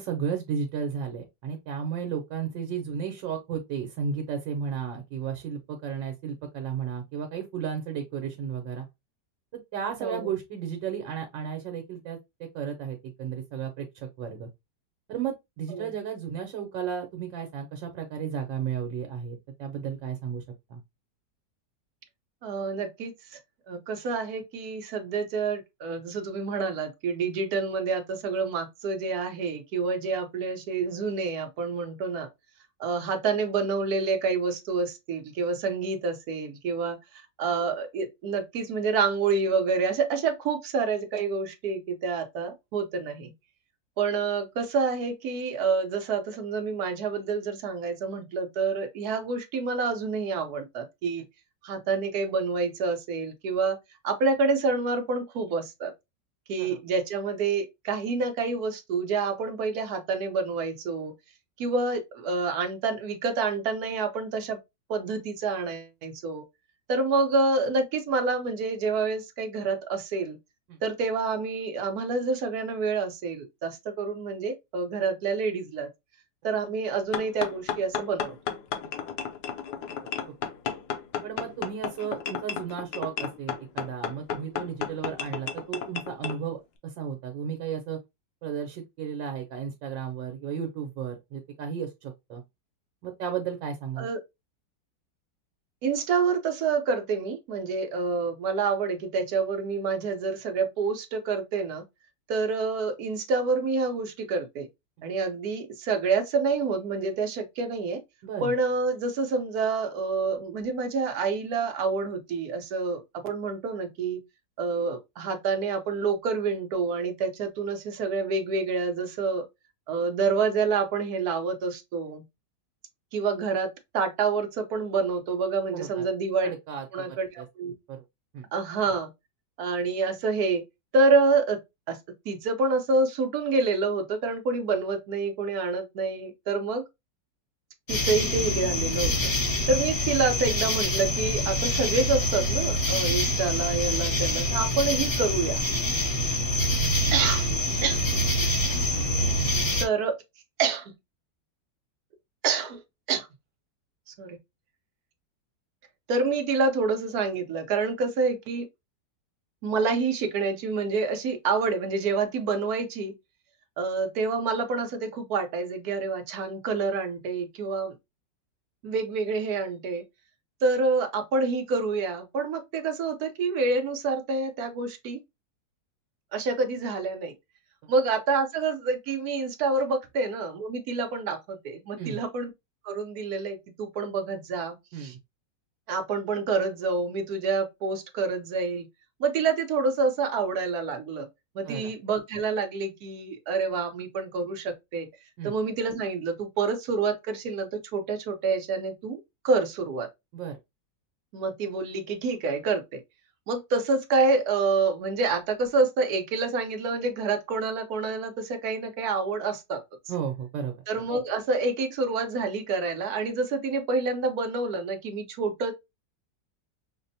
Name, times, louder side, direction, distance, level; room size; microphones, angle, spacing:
voice 1, 0.0-8.9 9.5-12.2 12.5-14.5 15.1-20.4 20.7-20.8 56.6-56.8 78.8-78.9 81.2-88.0 88.4-92.4 93.0-94.1 108.2-108.5 125.7-126.1 126.4-127.4 127.9-128.0 128.3-128.5 182.0-182.2 184.9-185.2 191.6-191.9 195.4-195.5 200.3-200.6 210.1-210.8, right 7 dB, 85° right, 1.4 m, -34 dB
voice 2, 22.4-23.4 23.7-32.3 32.8-43.3 44.0-51.2 51.6-53.8 54.0-55.9 56.5-61.1 61.6-64.6 64.9-66.4 66.9-70.4 70.8-75.9 76.4-78.4 94.0-94.2 95.8-101.8 102.3-104.7 105.0-108.0 108.4-114.2 114.6-119.5 119.9-122.2 123.1-126.5 126.9-127.7 128.5-129.1 129.6-130.6 130.9-131.6 131.9-132.0 132.3-136.9 137.9-139.3 139.7-145.6 147.1-147.5 147.8-148.0 149.8-150.2 150.6-150.9 152.4-152.8 153.1-153.3 154.2-154.4 156.1-158.7 159.6-163.1 163.8-167.9 168.8-170.0 170.6-175.2 176.3-177.3 177.9-182.5 182.8-185.1 185.9-188.9 189.2-191.3 191.5-195.1 195.4-199.2 199.4-200.1 201.3-203.0 203.5-209.8 210.9-215.7, right 4 dB, 65° right, 1.2 m, -27 dB
sound 1, 77.1-86.4, left 7 dB, 70° left, 1.2 m, -33 dB
sound 2, 137.9-149.8, left 1 dB, 40° left, 0.5 m, -26 dB
5.9 x 2.1 x 2.6 m
omnidirectional pair, 1.9 m